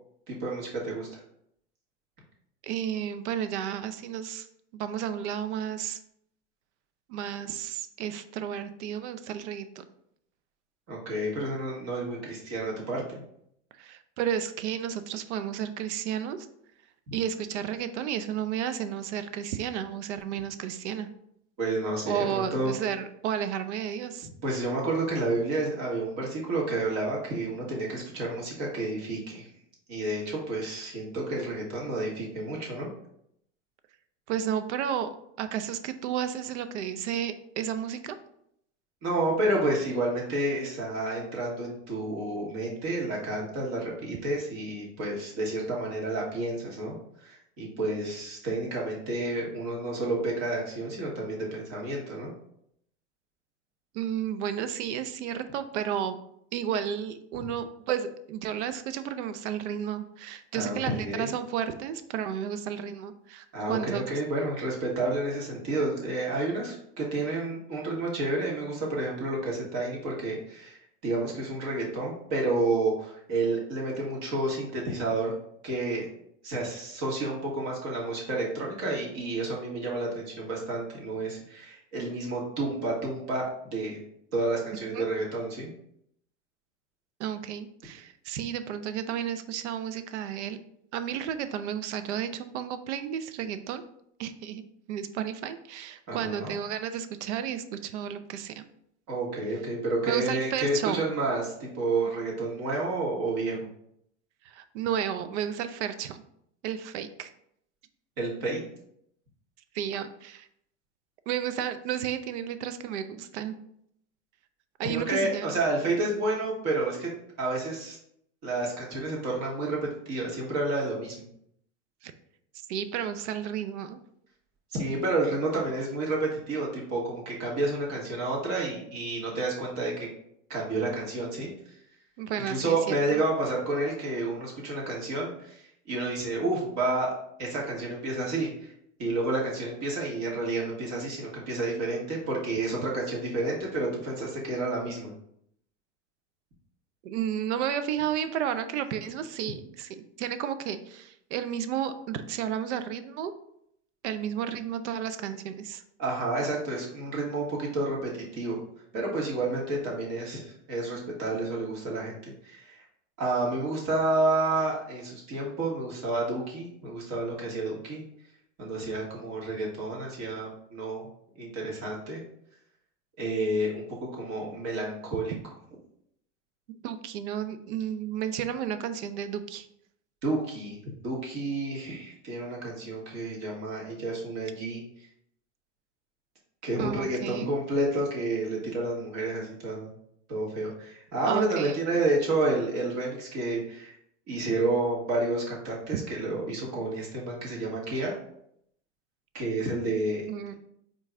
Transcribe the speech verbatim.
tipo de música te gusta? Eh, bueno, ya así nos vamos a un lado más, más extrovertido, me gusta el reggaetón. Ok, pero eso no, no es muy cristiano de tu parte. Pero es que nosotros podemos ser cristianos y escuchar reggaetón y eso no me hace no ser cristiana o ser menos cristiana Pues no sé, de o de pronto, ser o alejarme de Dios. pues yo me acuerdo que en la Biblia es- había un versículo que hablaba que uno tenía que escuchar música que edifique. Y de hecho, pues siento que el reggaetón no edifique mucho, ¿no? Pues no, pero ¿acaso es que tú haces lo que dice esa música? No, pero pues igualmente está entrando en tu mente, la cantas, la repites y pues de cierta manera la piensas, ¿no? Y pues técnicamente uno no solo peca de acción, sino también de pensamiento, ¿no? Mm, bueno, sí, es cierto, pero igual uno, pues yo la escucho porque me gusta el ritmo. Yo sé Ah, que las letras ok. son fuertes, pero a mí me gusta el ritmo. Ah, ok, Cuando, ok. Bueno, respetable en ese sentido. Eh, hay unas que tienen un ritmo chévere. A mí me gusta, por ejemplo, lo que hace Tiny porque digamos que es un reggaetón, pero él le mete mucho sintetizador que se asocia un poco más con la música electrónica y, y eso a mí me llama la atención bastante. No es el mismo tumpa tumpa de todas las canciones de reggaetón, ¿sí? ok, sí, de pronto yo también he escuchado música de él. A mí el reggaetón me gusta. Yo de hecho pongo playlist reggaetón en Spotify cuando Ajá. tengo ganas de escuchar y escucho lo que sea. Ok, ok, pero Me gusta el ¿qué, qué fercho escuchas más? ¿Tipo reggaetón nuevo o, o viejo? nuevo, me gusta el fercho, el fake. ¿El fade? Sí, a- me gusta, no sé, tiene letras que me gustan. Hay Sino uno que se que, o llama, sea, el Fate es bueno, pero es que a veces las canciones se tornan muy repetitivas, siempre habla de lo mismo. sí, pero me gusta el ritmo. Sí, pero el ritmo también es muy repetitivo, tipo como que cambias una canción a otra y, y no te das cuenta de que cambió la canción, ¿sí? Bueno, sí es Incluso me ha cierto. llegado a pasar con él que uno escucha una canción y uno dice, uff, va, esa canción empieza así. Y luego la canción empieza y en realidad no empieza así, sino que empieza diferente porque es otra canción diferente, pero tú pensaste que era la misma. Mm, No me había fijado bien, pero ahora que lo pienso, sí, sí. Tiene como que el mismo, r- si hablamos de ritmo, el mismo ritmo todas las canciones. Ajá, exacto, es un ritmo un poquito repetitivo, pero pues igualmente también es, es respetable, eso le gusta a la gente. A mí me gustaba en sus tiempos, me gustaba Duki, me gustaba lo que hacía Duki, cuando hacía como reggaetón, hacía no interesante, eh, un poco como melancólico. Duki, ¿no? Mm, Mencióname una canción de Duki. Duki, Duki tiene una canción que se llama Ella es una G, que es un Ah, ok, reggaetón completo que le tira a las mujeres así todo, todo feo. Ah, bueno, ok. también tiene de hecho el, el remix que hicieron varios cantantes que lo hizo con este man que se llama Kea, que es el de Mm,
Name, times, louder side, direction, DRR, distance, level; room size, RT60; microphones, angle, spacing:
voice 1, 0.3-1.2 10.9-13.2 21.6-22.7 24.4-29.5 29.9-32.9 39.0-52.3 60.5-61.3 63.5-75.3 75.6-76.1 76.4-84.0 84.3-85.7 96.1-96.5 99.1-103.6 108.2-108.6 114.9-117.1 117.4-118.0 118.4-119.8 120.1-121.3 124.7-130.1 130.5-131.5 132.5-138.7 139.0-145.1 156.0-158.6 158.9-162.8 163.2-168.0 168.6-171.1 171.4-172.2 173.2-173.8 174.1-175.3 180.2-180.8 181.0-185.1 186.6-189.9 190.3-193.9 194.3-198.1 199.3-200.3, right 2 dB, 50° right, -3 dB, 1.7 m, -30 dB
voice 2, 2.6-4.5 4.7-6.0 7.1-9.8 13.8-16.5 17.1-21.1 22.1-24.3 34.3-38.2 53.9-56.2 56.5-64.0 84.9-85.1 87.2-90.6 90.9-93.8 94.2-94.6 94.9-98.6 100.1-101.0 104.4-106.2 106.6-107.3 109.7-110.5 111.3-113.6 114.8-115.5 122.0-122.1 122.7-124.0 132.2-133.2 147.0-153.3 154.0-155.8 176.7-179.7 186.8-187.5 191.2-191.8 200.3-200.5, right 9 dB, 70° right, 11 dB, 0.6 m, -32 dB
4.5 x 2.7 x 3.5 m, 0.72 s
hypercardioid pair, 95°, 36 cm